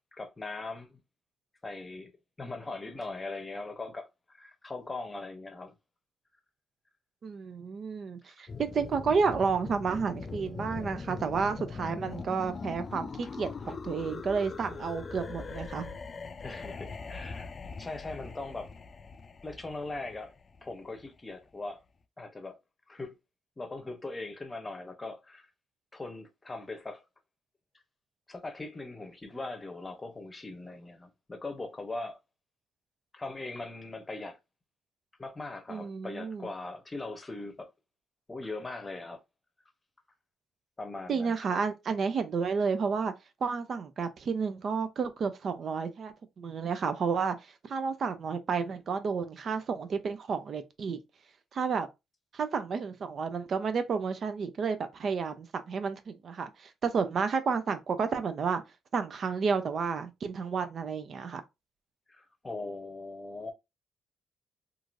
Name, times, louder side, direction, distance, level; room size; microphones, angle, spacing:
voice 1, 0.1-1.0 1.6-2.1 2.4-5.7 13.7-13.8 16.4-17.5 17.8-18.7 19.4-20.3 20.6-21.8 22.2-22.6 22.9-23.1 23.6-25.5 25.9-27.0 28.3-32.2 33.1-34.4 35.2-37.7 38.3-39.2 40.8-41.6 62.1-63.5, left 2 dB, 25° left, 0.8 m, -40 dB
voice 2, 7.2-15.9 35.7-36.5 41.1-43.1 43.4-51.0 51.5-51.9 52.3-58.6 58.9-61.4, right 5 dB, 55° right, 0.4 m, -31 dB
sound 1, 8.5-21.2, left 4 dB, 45° left, 0.3 m, -41 dB
3.0 x 2.5 x 2.5 m
supercardioid pair, 60°, 0 cm